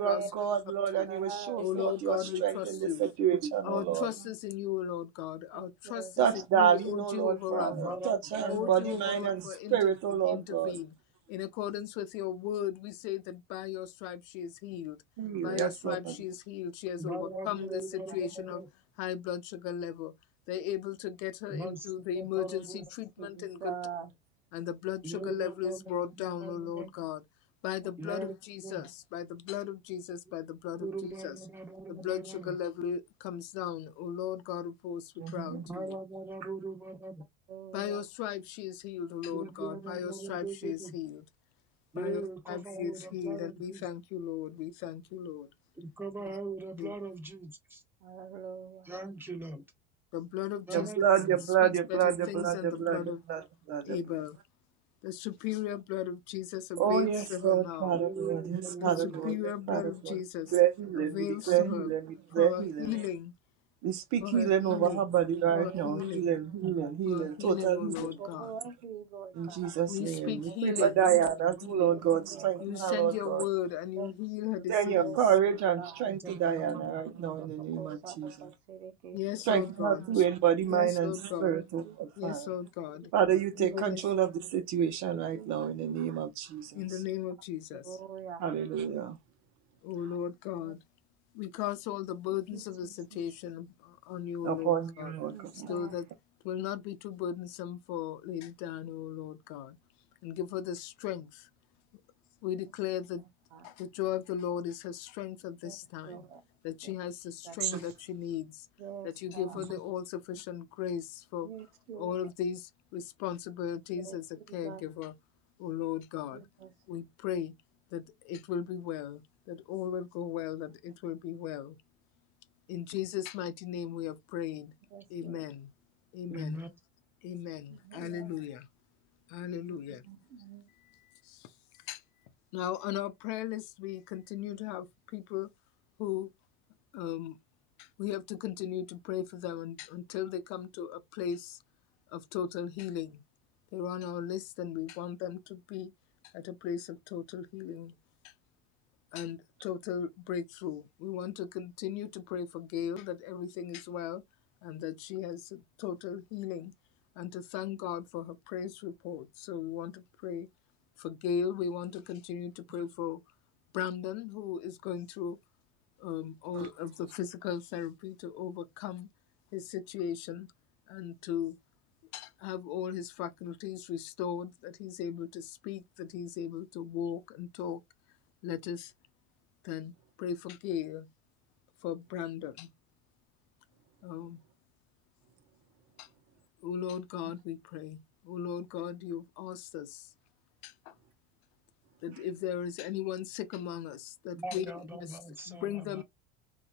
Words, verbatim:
on God, Lord, and you will show, oh Lord, your strength in this situation, oh Lord. Our trust is in you, Lord God. Our trust is in you, darling, oh Lord, Father. Touch her body, mind, and spirit, oh Lord God. In accordance with your word, we say that by your stripes she is healed. Mm, by your stripes she is healed. She has overcome the situation of high blood sugar level. They're able to get her into the emergency treatment in good time. And the blood sugar level is brought down, O Lord God. By the blood of Jesus, by the blood of Jesus, by the blood of Jesus, the blood sugar level comes down. O Lord God of hosts, we cry out to you. By your stripes she is healed, O Lord God. By your stripes she is healed. By your stripes she is healed. And we thank you, Lord. We thank you, Lord. Cover her with the blood of Jesus. Thank you, Lord. The blood of Jesus. Your blood, your blood, your blood, your blood, your blood, your blood, blood, Abel. The superior blood of Jesus avails oh, yes, to her now. Father, yes, the superior blood Father, of Jesus avails to her for healing. We speak healing over her body right now. Healing, healing, healing, total Lord God. In Jesus' name. We speak healing for Diana too, Lord God. Strengthen her, Lord God. You send your word and you heal her disease. Send your courage and strength to Diana right now in the name of Jesus. Yes, strengthen her in body, mind, and spirit. Yes, Lord God. Father, you take control of the situation right now in the name of Jesus. In the name of Jesus. Hallelujah. Oh, Lord God. We cast all the burdens of the situation on you, O Lord God, Lord God, so that it will not be too burdensome for Lady Diana, O Lord God, and give her the strength. We declare that the joy of the Lord is her strength at this time, that she has the strength that she needs, that you give her the all-sufficient grace for all of these responsibilities as a caregiver, O Lord God. We pray that it will be well, that all will go well, that it will be well. In Jesus' mighty name we have prayed. Amen. Amen. Amen. Hallelujah. Hallelujah. Now, on our prayer list, we continue to have people who um, we have to continue to pray for them un until they come to a place of total healing. They're on our list and we want them to be at a place of total healing and total breakthrough. We want to continue to pray for Gail, that everything is well and that she has total healing, and to thank God for her praise report. So we want to pray for Gail. We want to continue to pray for Brandon, who is going through um, all of the physical therapy to overcome his situation and to have all his faculties restored, that he's able to speak, that he's able to walk and talk. Let us then pray for Gail, for Brandon. Um, O Lord God, we pray. O Lord God, you've asked us that if there is anyone sick among us, that we must bring them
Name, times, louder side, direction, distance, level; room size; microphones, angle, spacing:
voice 1, 0.0-4.1 6.2-9.4 9.7-10.8 15.2-16.1 35.2-35.6 50.7-53.0 53.3-53.4 53.7-54.0 56.8-59.3 59.7-60.2 60.5-62.9 63.8-68.1 69.4-73.4 74.7-78.5 79.5-82.5 83.1-86.8 88.4-89.2 94.4-95.7 107.6-107.8 166.5-166.7, right 9 dB, 55° right, 1.2 m, -29 dB
voice 2, 0.7-1.6 3.3-3.4 5.5-6.4 17.2-17.8 23.2-24.1 27.8-27.9 28.8-28.9 37.5-38.0 48.0-49.0 65.4-65.9 66.6-66.9 67.6-67.7 68.2-69.7 70.4-70.8 71.2-72.0 72.3-72.5 74.0-74.1 74.5-74.6 75.0-75.2 75.5-76.0 77.4-79.4 81.8-82.0 83.2-83.8 85.1-86.2 87.7-88.4 90.0-90.2 90.6-90.7 92.5-93.2 95.3-96.0 102.6-102.7 103.2-103.7 105.6-105.8 106.0-106.4 106.8-106.9 107.4-107.6 108.8-109.6 111.4-112.1 113.9-114.2 114.5-114.8 116.3-116.7 124.9-125.4 127.7-128.4 129.7-130.7, right 7 dB, 80° right, 1.1 m, -45 dB
voice 3, 1.6-3.0 3.6-6.3 6.5-8.0 8.5-11.0 11.3-15.0 15.4-18.6 19.0-20.1 20.5-23.7 24.5-27.2 27.6-31.4 31.9-35.9 37.7-41.3 42.0-45.5 46.8-46.9 50.1-51.1 51.6-53.2 53.9-54.4 55.0-58.0 58.8-60.5 60.9-61.9 62.4-63.3 64.2-65.0 65.5-66.4 67.0-68.5 69.9-71.2 71.7-72.0 72.6-75.2 79.1-80.3 80.7-81.6 82.2-83.1 83.6-84.0 86.7-88.0 89.8-90.8 91.3-95.1 95.5-96.1 96.4-99.8 100.2-101.5 102.4-103.2 103.6-106.2 106.6-108.7 109.0-111.5 111.9-115.1 115.6-116.5 116.9-117.5 117.9-119.2 119.5-121.8 122.7-124.7 125.1-125.7 126.1-126.6 127.2-128.7 129.3-130.0 131.1-131.5 131.9-132.0 132.5-135.5 136.0-136.3 136.9-137.4 137.8-141.6 142.1-143.2 143.7-145.9 146.2-147.9 148.2-148.3 149.1-154.2 154.6-156.7 157.2-160.5 161.0-163.2 163.7-165.4 166.0-169.1 169.5-170.5 170.9-171.6 172.1-177.8 178.4-178.9 179.6-179.9 180.2-181.1 181.8-182.7 184.0-184.4 186.0-186.1 186.6-190.1 190.6-190.9 192.0-194.7 195.0-195.2 195.5-196.0, left 10 dB, 60° left, 0.7 m, -37 dB
voice 4, 7.7-9.4 17.0-18.7 21.5-21.9 22.1-22.8 25.0-25.8 26.1-26.9 28.0-28.8 30.8-32.6 35.6-37.2 39.3-40.9 41.9-43.8 45.8-47.8 48.8-49.6 50.7-51.4 57.9-59.2 75.3-75.6 76.0-77.0 126.3-126.7 194.3-196.0, right 3 dB, 5° right, 1.3 m, -41 dB
4.1 x 2.8 x 2.4 m
hypercardioid pair, 90°, 34 cm